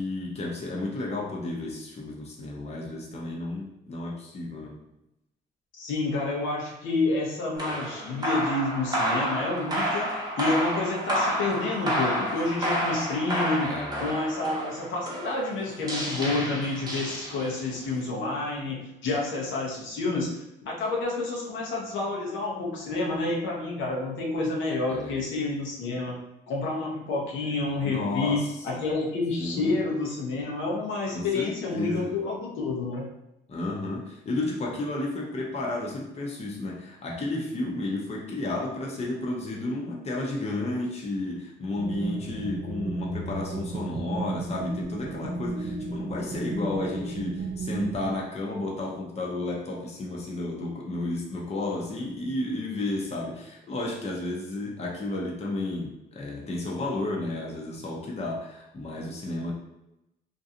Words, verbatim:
E que é, é muito legal poder ver esses filmes no cinema, mas às vezes também não, não é possível, né? Sim, cara, eu acho que essa magia de ir no cinema é única e é uma coisa que está se perdendo um pouco. Porque hoje em dia com o streaming, com essa, essa facilidade mesmo, que é muito boa também de ver esses, esses filmes online, de acessar esses filmes, acaba que as pessoas começam a desvalorizar um pouco o cinema, né? E pra mim, cara, não tem coisa melhor do que você ir no cinema, comprar uma pipoquinha, um refri, aquele, aquele cheiro do cinema, é uma experiência única do algo todo, né? Aham. E do tipo, aquilo ali foi preparado, eu sempre penso isso, né? Aquele filme, ele foi criado para ser reproduzido numa tela gigante, num ambiente com uma preparação sonora, sabe? Tem toda aquela coisa. Tipo, não vai ser igual a gente sentar na cama, botar o computador, o laptop em cima, assim, do, do- no, no colo, assim, e, e ver, sabe? Lógico que às vezes aquilo ali também é, tem seu valor, né? Às vezes é só o que dá. Mas o cinema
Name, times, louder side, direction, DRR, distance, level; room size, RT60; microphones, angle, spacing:
voice 1, 0.0-4.8 13.6-14.1 24.9-25.1 27.8-28.8 29.4-29.8 31.1-32.2 33.5-59.5, left 2 dB, 35° left, -3 dB, 0.6 m, -32 dB
voice 2, 5.8-13.7 14.0-26.2 26.5-33.0, left 3 dB, 75° left, -2 dB, 0.7 m, -29 dB
sound 1, 7.6-17.7, equal, 20° right, 0.8 m, -30 dB
sound 2, 41.8-48.2, right 2 dB, 40° right, 0.4 m, -33 dB
2.5 x 2.2 x 2.7 m, 0.89 s
cardioid pair, 90°, 20 cm